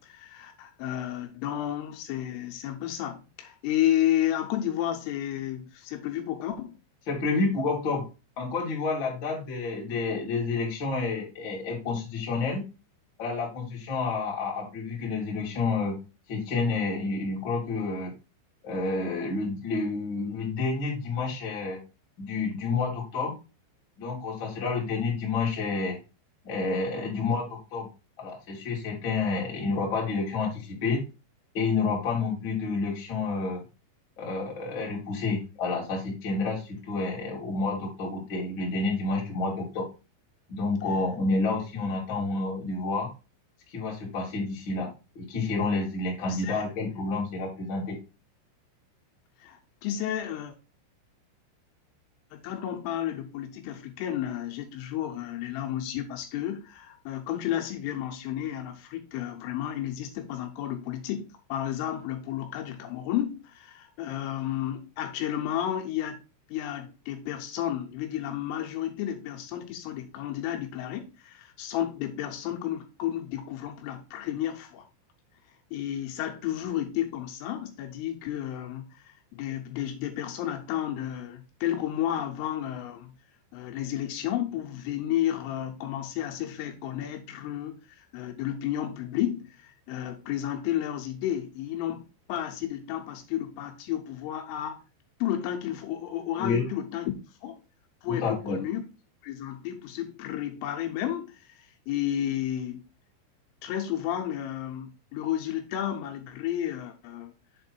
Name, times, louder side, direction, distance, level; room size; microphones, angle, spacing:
voice 1, 0.0-6.7 46.3-46.6 49.4-50.5 52.3-66.2 66.5-74.9 75.7-83.1 83.5-92.0 92.3-94.8 95.2-97.1 97.4-97.6 98.0-98.8 99.2-102.8 103.6-107.3, left 11 dB, 80° left, 3.2 m, -32 dB
voice 2, 7.1-8.0 8.4-12.6 13.2-16.0 16.3-18.1 18.6-21.8 22.2-23.3 24.0-26.0 26.4-27.9 28.2-31.0 31.5-33.6 34.2-39.8 40.5-43.1 43.7-48.0 96.4-96.6 98.1-98.6, left 3 dB, 35° left, 2.1 m, -29 dB
7.9 x 3.6 x 4.4 m
omnidirectional pair, 5.8 m